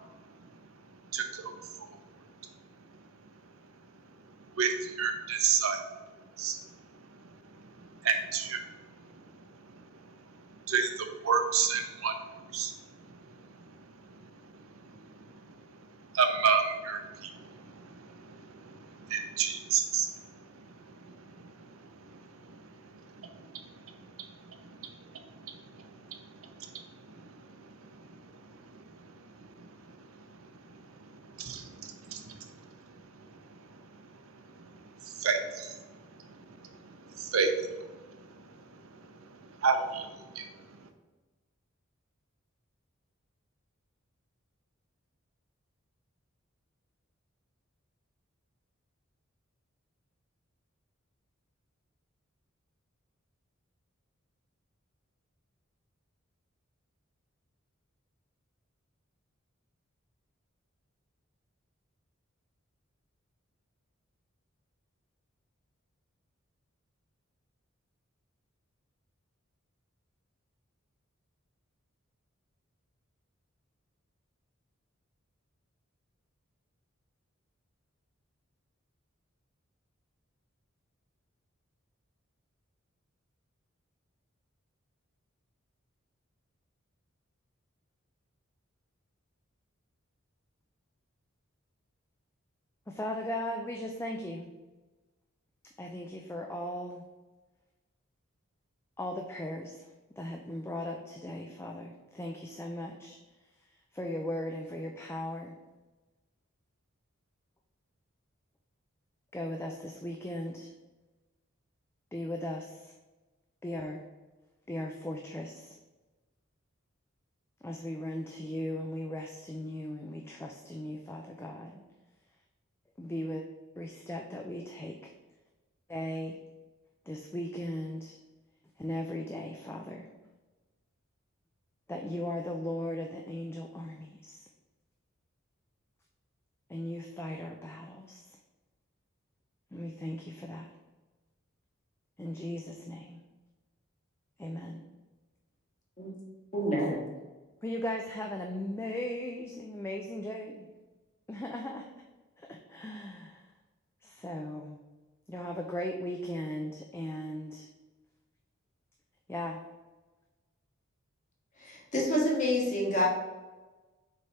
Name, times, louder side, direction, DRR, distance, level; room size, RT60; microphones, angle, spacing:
voice 1, 0.0-0.4 1.1-2.0 2.4-2.5 4.5-5.8 6.4-10.0 10.5-40.9, right 6 dB, 90° right, 6 dB, 0.8 m, -34 dB
voice 2, 92.9-94.5 95.8-97.0 99.0-99.9 100.2-103.2 103.9-105.5 109.3-110.7 112.1-112.9 113.6-114.0 114.7-115.8 117.6-121.8 123.0-123.4 123.8-125.1 125.9-126.4 127.1-128.2 128.8-130.1 131.9-134.5 136.7-138.4 139.7-140.7 142.2-143.2 144.4-144.8 147.6-150.7 151.3-151.9 152.4-153.5 154.0-154.8 155.3-157.7 159.3-159.6, left 1 dB, 10° left, 2 dB, 0.4 m, -38 dB
voice 3, 146.5-147.0 161.6-163.1, equal, 35° left, -2 dB, 1.6 m, -28 dB
6.8 x 3.4 x 4.2 m, 1.2 s
head